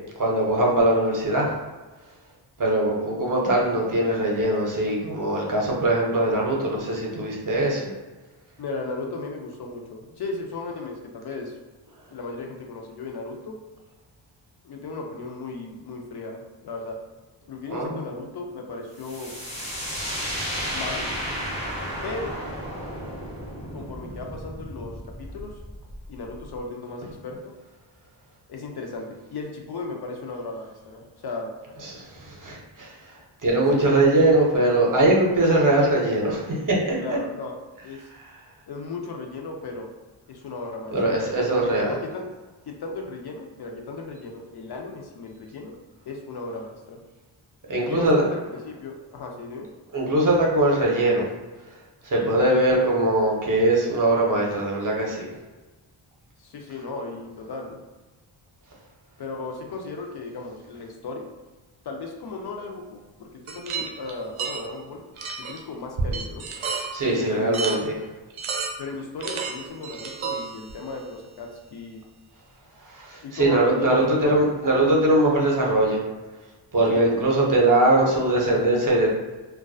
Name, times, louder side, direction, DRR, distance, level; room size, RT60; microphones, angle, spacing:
voice 1, 0.2-1.5 2.6-7.8 17.7-18.0 31.8-32.9 33.4-37.0 40.9-41.9 47.7-48.2 49.9-51.2 52.0-55.3 66.6-67.9 72.9-76.0 76.7-79.1, right 1 dB, 40° right, -2 dB, 0.7 m, -21 dB
voice 2, 8.6-11.6 12.1-13.6 14.6-17.0 17.5-19.3 20.7-21.1 22.0-22.3 23.7-25.6 26.1-27.4 28.5-31.5 33.7-33.8 37.0-37.6 37.8-38.1 38.7-39.9 40.3-42.3 42.7-45.7 46.0-47.0 47.8-48.4 48.6-49.7 56.4-57.8 59.2-61.3 61.8-65.0 65.5-66.5 67.2-67.9 68.8-72.0 73.2-73.9 74.2-74.4 76.9-77.0, left 3 dB, 55° left, 1 dB, 0.5 m, -35 dB
sound 1, 19.0-26.6, equal, 15° left, 0.8 m, -33 dB
sound 2, 63.5-64.7 65.2-65.6 66.0-66.9 67.5-67.8 68.3-68.9 69.2-70.9, right 4 dB, 80° right, 0.5 m, -30 dB
2.4 x 2.2 x 2.3 m, 1.2 s
wide cardioid pair, 85°, 49 cm